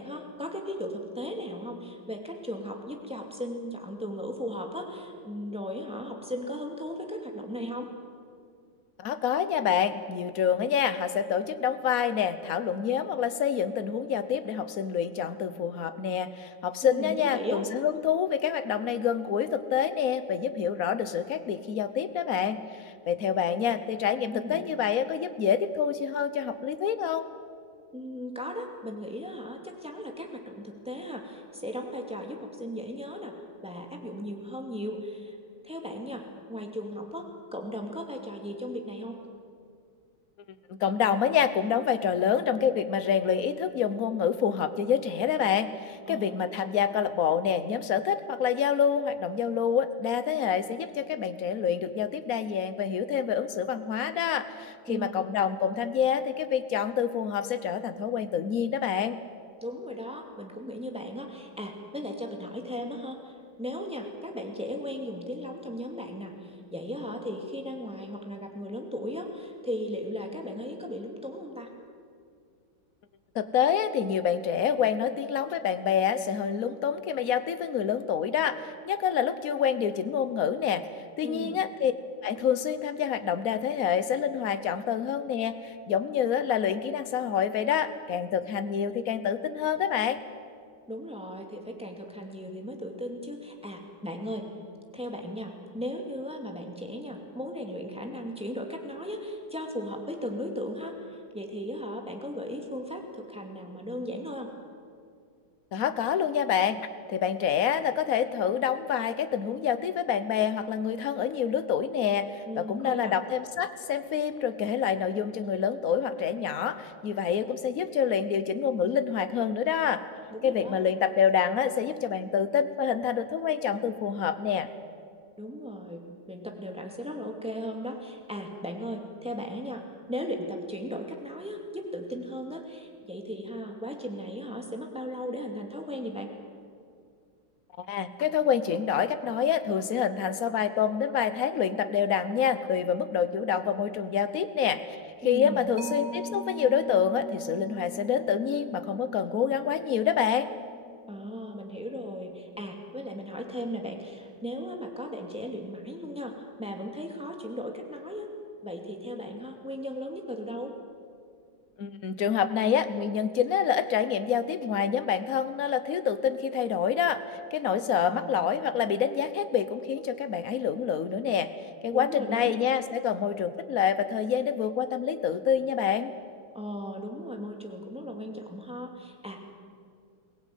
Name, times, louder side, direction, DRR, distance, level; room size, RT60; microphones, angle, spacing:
voice 1, 0.0-7.9 16.8-17.6 24.3-24.6 27.9-33.3 33.6-35.4 35.6-36.2 36.5-39.2 46.1-46.4 54.9-55.3 59.6-71.7 81.2-81.6 90.9-94.5 94.9-104.5 112.5-113.2 120.3-120.8 125.4-126.0 126.3-129.8 130.1-136.3 145.2-145.7 151.1-158.3 158.6-160.7 168.0-168.5 171.9-172.5 176.5-179.4, equal, 5° right, 2 dB, 2.3 m, -37 dB
voice 2, 9.0-27.3 40.7-59.2 73.3-80.8 81.2-81.9 82.2-90.2 105.7-106.8 107.1-120.0 120.4-124.7 137.8-145.0 145.2-150.5 161.8-171.5 171.8-176.1, left 8 dB, 50° left, 12 dB, 1.2 m, -27 dB
Mallet percussion, 145.8-152.8, left 1 dB, 45° right, 1.8 m, -43 dB
22.5 x 17.5 x 9.3 m, 2.2 s
omnidirectional pair, 2.3 m